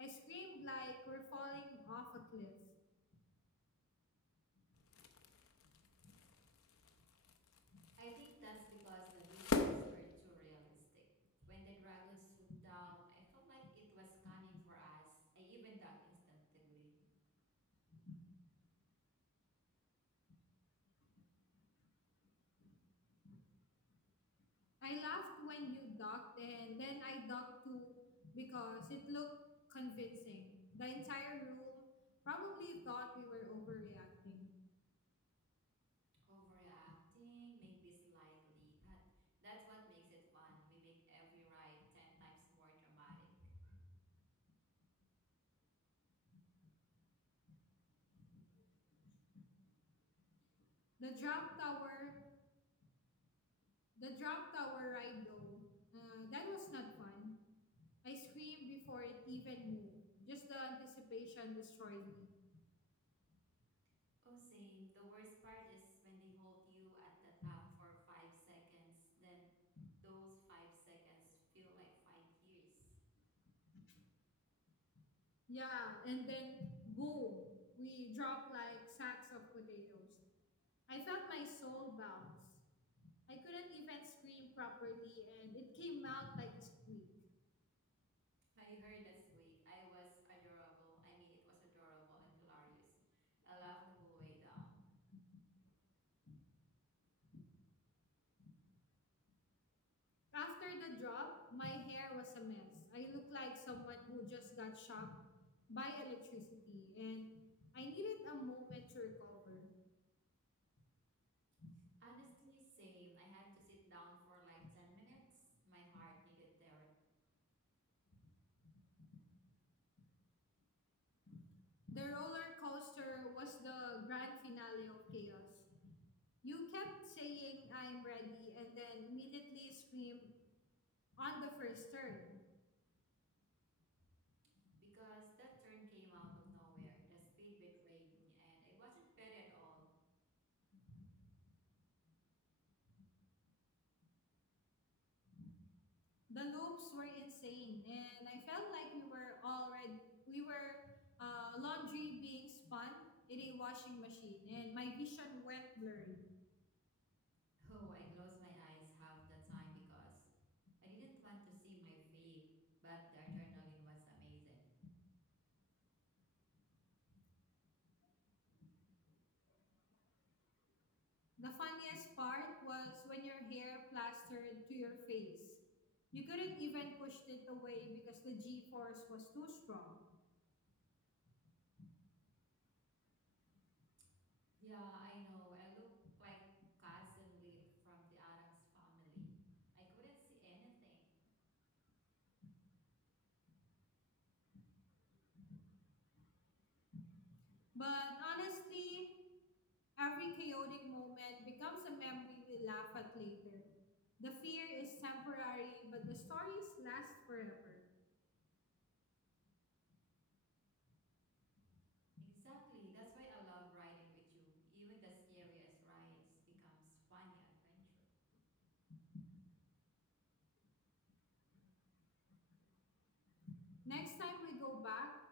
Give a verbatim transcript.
I screamed like we're falling off a cliff. I think that's because the visuals were too realistic. When the dragon swooped down, I felt like it was coming for us. I even ducked instinctively. I laughed when you ducked, and then I ducked too because it looked convincing. The entire room probably thought we were overreacting. Overreacting, maybe slightly, but that's what makes it fun. We make every ride ten times more dramatic. The drop tower, the drop tower ride though, uh, that was not fun. I screamed before it even moved. Just the anticipation destroyed me. Oh, same. The worst part is when they hold you at the top for five seconds, then those five seconds feel like five years. Yeah, and then boom, we dropped like sacks of potatoes. I felt my soul bounce. I couldn't even scream properly, and it came out like a squeak. I heard that squeak. I was adorable. I mean, it was adorable and hilarious. I laughed the whole way down. After the drop, my hair was a mess. I looked like someone who just got shocked by electricity, and I needed a moment to recover. Honestly, same. I had to sit down for like ten minutes. My heart needed therapy. The roller coaster was the grand finale of chaos. You kept saying, I'm ready, and then immediately screamed on the first turn. Because that turn came out of nowhere. The speed betrayed me, and I wasn't ready at all. The loops were insane, and I felt like we were already we were uh, laundry being spun in a washing machine, and my vision went blurry. Oh, I closed my eyes half the time because I didn't want to see my feet, but the adrenaline was amazing. The funniest part was when your hair plastered to your face. You couldn't even push it away because the G force was too strong. Yeah, I know. I look like cousin Lee from the Adams family. I couldn't see anything. But honestly, every chaotic moment becomes a memory we laugh at later. The fear is temporary, but the stories last forever. Exactly. That's why I love riding with you. Even the scariest rides becomes funny adventure. Next time we go back,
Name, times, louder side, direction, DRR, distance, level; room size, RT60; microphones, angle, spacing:
voice 1, 0.0-2.5 6.0-6.1 7.8-7.9 18.1-18.2 22.6-22.7 23.2-23.4 24.8-28.0 28.2-29.3 29.7-31.8 32.2-34.5 48.2-48.4 49.0-49.4 51.0-52.2 54.0-55.6 55.9-57.3 57.8-62.3 67.4-67.5 69.8-69.9 73.9-74.0 75.5-80.1 80.9-82.3 83.3-87.0 95.3-95.4 96.3-96.4 97.3-97.4 100.3-105.2 105.7-107.3 107.6-109.7 111.6-111.7 119.0-119.1 121.3-121.4 121.9-125.5 125.8-125.9 126.4-130.3 131.1-132.4 136.8-136.9 140.7-141.0 145.3-145.5 146.3-150.0 150.3-150.8 151.2-156.2 159.5-159.6 163.3-163.4 171.4-175.3 176.1-179.9 189.2-189.3 192.4-192.5 195.3-195.6 197.3-197.4 197.7-199.1 200.0-203.7 204.2-207.8 219.1-219.2 223.4-225.1, left 3 dB, 55° left, 4 dB, 1.1 m, -49 dB
sound 1, 4.7-10.7, left 3 dB, 80° left, 0.8 m, -45 dB
voice 2, 8.0-11.0 11.4-16.9 36.3-43.8 64.2-69.5 70.0-71.2 71.5-72.9 88.5-92.8 93.1-94.7 112.0-115.2 115.6-116.9 134.8-139.9 157.6-160.1 160.8-162.4 162.8-164.6 184.6-185.8 186.2-186.4 186.8-187.6 187.8-189.3 189.7-191.1 212.2-216.3 216.6-216.8 217.1-218.0, right 1 dB, 60° right, -3 dB, 2.5 m, -61 dB
8.4 x 4.6 x 5.8 m, 1.1 s
head